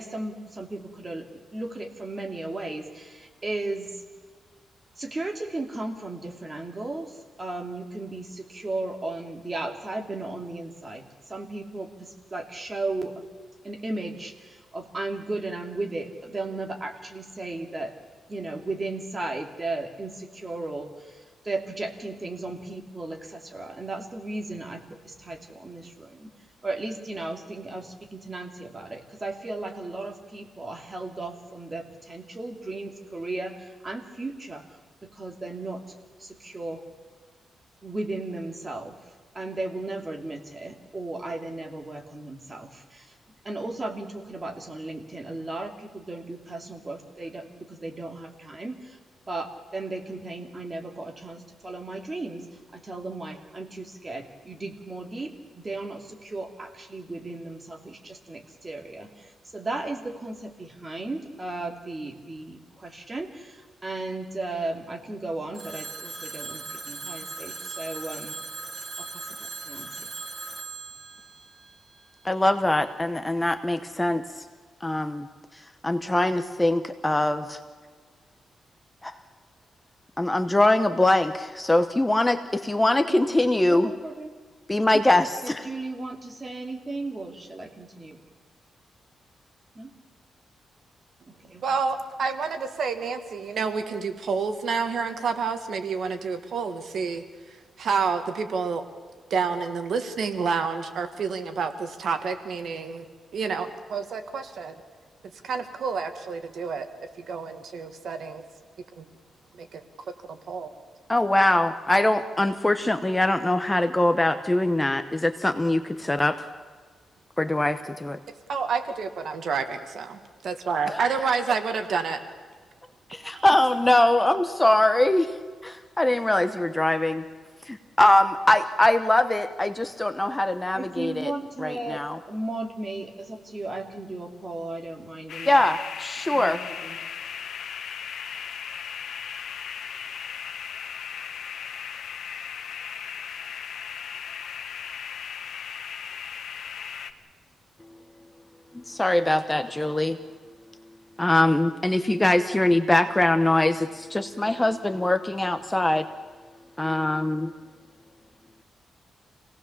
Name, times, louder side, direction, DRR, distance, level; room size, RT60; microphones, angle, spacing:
voice 1, 0.0-4.0 5.0-13.2 13.6-17.9 18.3-26.3 26.6-36.8 37.8-43.2 43.4-49.0 49.3-68.4 69.0-70.1 83.1-83.3 83.7-84.3 85.4-88.2 89.7-89.9 91.3-91.6 130.7-135.6 136.3-137.0, right 2 dB, 20° right, 3 dB, 2.7 m, -35 dB
Telephone, 65.5-72.4, right 4 dB, 40° right, 2.8 m, -39 dB
voice 2, 72.2-74.2 74.8-75.3 75.8-77.6 79.0-79.1 80.2-83.9 84.7-85.6 111.1-116.4 117.4-118.2 120.9-121.1 123.1-125.3 125.6-127.2 127.7-131.3 131.6-132.2 135.5-136.6 148.7-150.2 151.2-156.1 156.8-157.5, left 1 dB, 10° left, 9 dB, 0.9 m, -22 dB
voice 3, 91.6-97.2 97.8-98.8 99.3-103.1 103.3-104.8 105.4-106.9 107.2-108.4 109.0-109.1 109.6-109.8 110.3-110.7 118.5-122.2 123.3-123.5, right 5 dB, 60° right, 7 dB, 1.9 m, -29 dB
sound 1, 135.3-147.1, left 7 dB, 70° left, 1.4 m, -37 dB
27.0 x 18.0 x 7.3 m, 1.5 s
wide cardioid pair, 145°, 0 cm